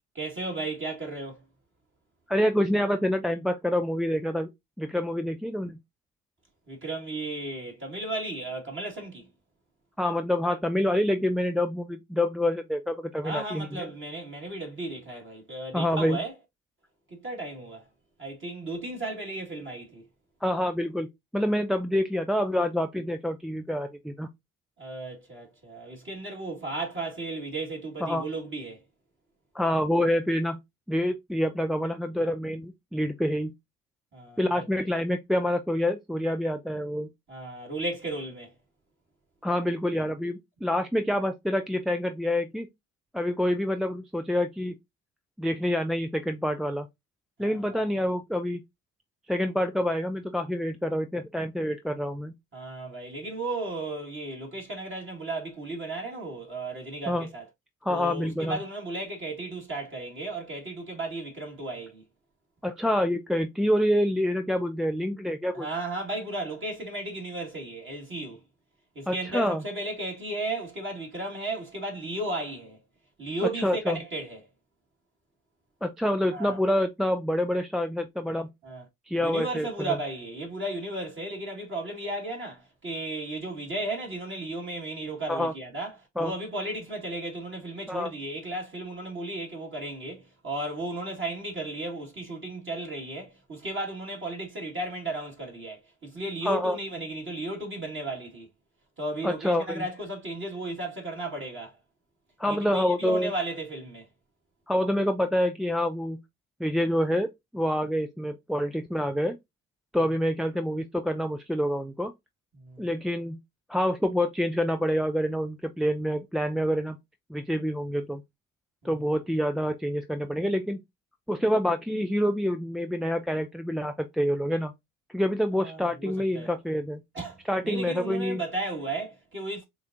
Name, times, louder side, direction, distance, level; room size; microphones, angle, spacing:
voice 1, 0.1-1.4 6.7-9.3 13.2-16.3 17.1-17.8 18.2-20.0 24.8-28.8 34.1-34.9 37.3-38.5 47.4-47.8 52.5-57.4 57.9-62.0 65.5-68.4 69.0-72.8 73.2-74.4 76.3-76.6 78.6-78.9 79.2-98.5 99.0-101.8 102.5-104.1 112.5-112.9 118.8-118.9 125.5-126.5 127.1-129.6, right 2 dB, 30° right, 2.1 m, -35 dB
voice 2, 2.3-4.5 4.8-5.8 10.0-13.9 15.7-16.2 20.4-21.1 21.3-24.3 28.0-28.3 29.5-30.6 30.9-33.5 34.4-37.1 39.4-42.7 43.1-44.8 45.4-46.9 47.4-48.6 49.3-52.3 57.1-57.3 57.8-58.6 62.6-65.7 69.1-69.6 73.6-74.0 75.8-78.5 79.1-79.7 85.3-85.5 86.2-86.3 87.9-88.1 96.4-96.8 99.2-99.8 102.4-103.3 104.7-106.2 106.6-109.4 109.9-112.1 112.8-113.4 113.7-117.0 117.3-118.2 118.8-120.8 121.3-124.7 125.1-127.0 127.5-128.4, equal, ahead, 0.3 m, -27 dB
6.7 x 2.4 x 2.7 m
figure-of-eight pair, 55°, 43 cm